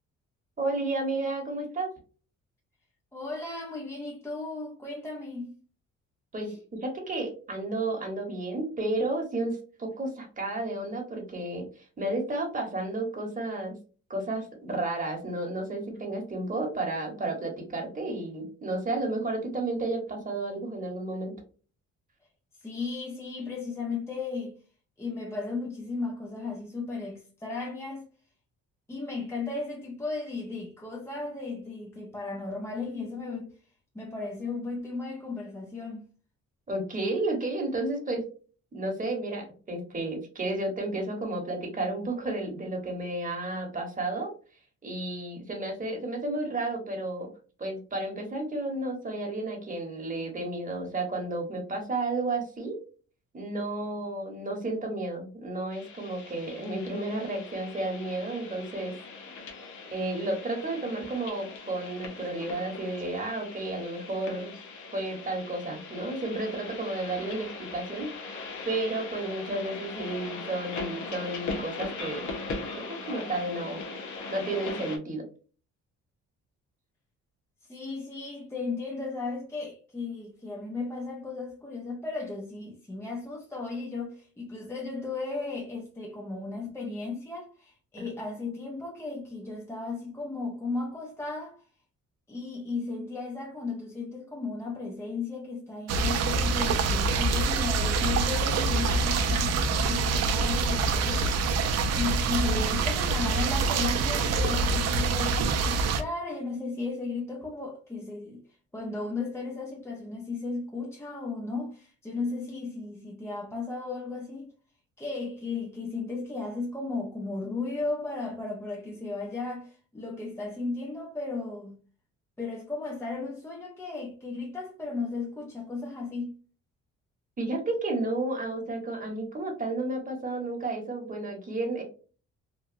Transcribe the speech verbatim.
Hola amiga, ¿cómo estás? Hola, muy bien. ¿Y tú? Cuéntame. Pues fíjate que ando, ando bien, pero sí un poco sacada de onda porque me han estado pasando cosas, cosas raras. No, no sé si tengas tiempo para, para platicarte y no sé, a lo mejor a ti también te haya pasado algo en algún momento. Sí, sí, precisamente. Y me pasan muchísimas cosas así súper extrañas. Y me encanta ese tipo de, de- de cosas de, de- de paranormales. Y eso me, me parece un buen tema de conversación. Ok, ok, entonces pues no sé, mira, este, si quieres yo te empiezo como a platicar un poco de, de lo que me ha pasado y se me hace, se me hace muy raro, pero pues para empezar yo no soy alguien a quien le dé miedo, o sea, cuando me pasa algo así, no, no siento miedo, no es como que mi primera reacción sea el miedo, entonces eh, lo trato de tomar como con naturalidad, así de, ah, ok, a lo mejor fue tal cosa, ¿no? Siempre trato como de darle una explicación, pero pues muchas veces sí son, son cosas que, que pues como tal no, no tienen sentido. Sí, sí, te entiendo. Sabes que, que, que a mí me pasan cosas curiosas, pero yo sí, sí me asusto. Oye, yo, incluso yo tuve este, como una experiencia eh, hace tiempo que, que yo estaba así como, como acostada. Y, y sentía esa, cuando tú sientes como una presencia que está ahí dentro tuyo, que sientes como la voz muy lejos y una persona que está sentada al lado tuyo. Y, y me dio como una mano en la frente y, y yo, claro, yo no sé si ese grito como que se, cuando uno está en esas situaciones si se escucha o no. Yo no sé si, si, si te ha pasado algo así, que, que, que sientes que haces como, como ruido para, para, para que se vaya lo que estás sintiendo, pero... Pero es como estar en un sueño que, que gritas pero no se escucha, cosas así. Fíjate que no, ah, o sea, co- a mí como tal no me ha pasado nunca eso. Bueno, aquí en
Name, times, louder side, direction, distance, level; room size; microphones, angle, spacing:
voice 1, 0.6-1.9 6.3-13.8 14.1-21.3 36.7-38.2 38.7-44.3 44.8-47.3 47.6-52.8 53.3-58.9 59.9-64.6 64.9-68.1 68.6-72.3 72.7-73.8 74.3-75.2 127.4-131.8, right 2 dB, 25° right, 1.1 m, -32 dB
voice 2, 3.1-5.5 22.6-24.5 25.0-28.1 28.9-33.5 33.9-36.1 77.7-91.6 92.3-108.4 108.7-114.5 115.0-121.8 122.4-126.4, left 3 dB, 10° left, 0.6 m, -35 dB
sound 1, 55.7-75.0, left 3 dB, 75° left, 0.8 m, -40 dB
sound 2, 95.9-106.0, right 4 dB, 60° right, 0.5 m, -25 dB
3.0 x 2.3 x 2.5 m
cardioid pair, 90°, 30 cm